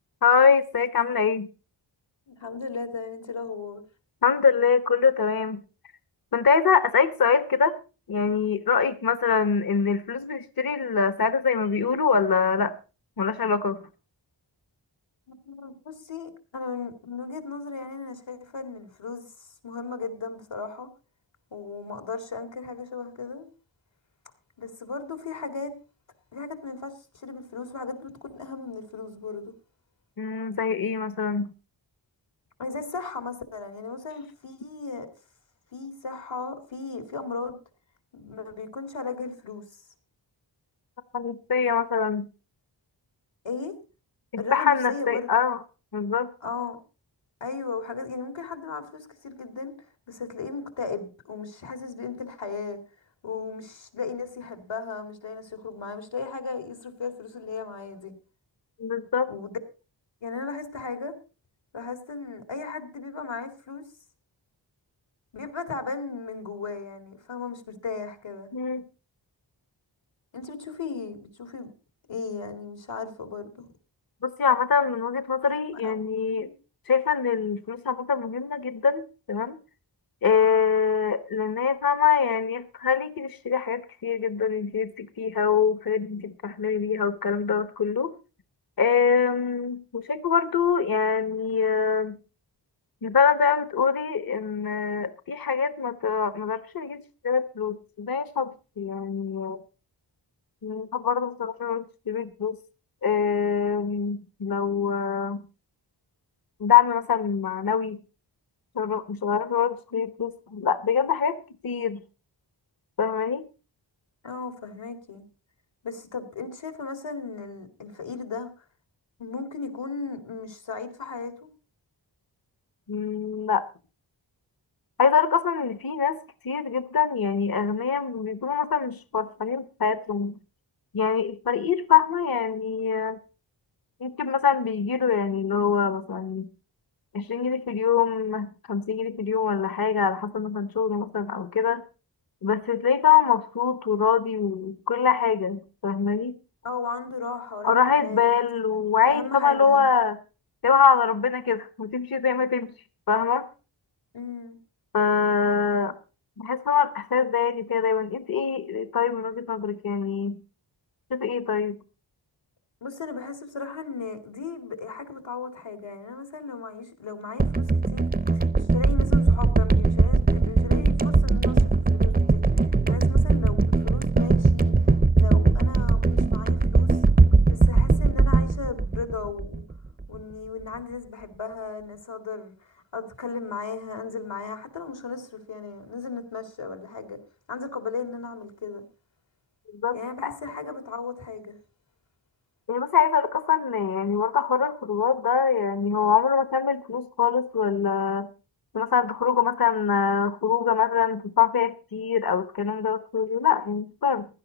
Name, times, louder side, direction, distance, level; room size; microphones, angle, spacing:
voice 1, 0.2-1.5 4.2-5.6 6.3-7.8 8.1-12.8 13.2-13.8 30.2-31.5 41.1-42.3 44.3-45.6 45.9-46.3 58.8-59.3 68.5-68.8 74.2-76.5 76.9-79.6 80.2-88.1 88.8-92.2 93.0-99.6 100.6-102.6 103.0-105.4 106.6-108.0 108.7-112.0 113.0-113.4 122.9-123.6 125.0-126.2 126.4-130.4 130.9-133.2 134.0-136.5 137.1-141.8 142.4-146.4 147.6-150.2 150.6-152.7 153.1-153.5 154.9-156.0 156.4-160.4 161.1-161.8 189.7-190.3 192.7-198.3 198.7-204.3, left 7 dB, 50° left, 1.0 m, -24 dB
voice 2, 2.3-3.8 15.3-20.9 21.5-23.5 24.6-25.7 26.3-29.5 32.6-35.1 35.7-37.6 38.1-39.6 43.4-43.7 44.4-45.3 46.4-46.8 47.4-49.7 50.1-52.8 53.2-58.1 59.3-59.6 60.2-61.1 61.7-63.8 65.3-68.5 70.3-71.7 72.1-73.6 75.4-76.5 114.2-115.2 115.8-118.5 119.2-121.3 146.6-148.3 148.7-148.8 149.1-149.8 154.1-154.6 162.8-168.0 168.3-174.7 175.1-177.0 177.5-179.6 180.1-187.2 187.5-188.8 189.9-191.6, left 4 dB, 80° left, 2.4 m, -35 dB
sound 1, 167.4-179.7 180.0-180.2, right 3 dB, 20° right, 0.6 m, -20 dB
16.0 x 11.5 x 3.9 m
wide cardioid pair, 65°, 44 cm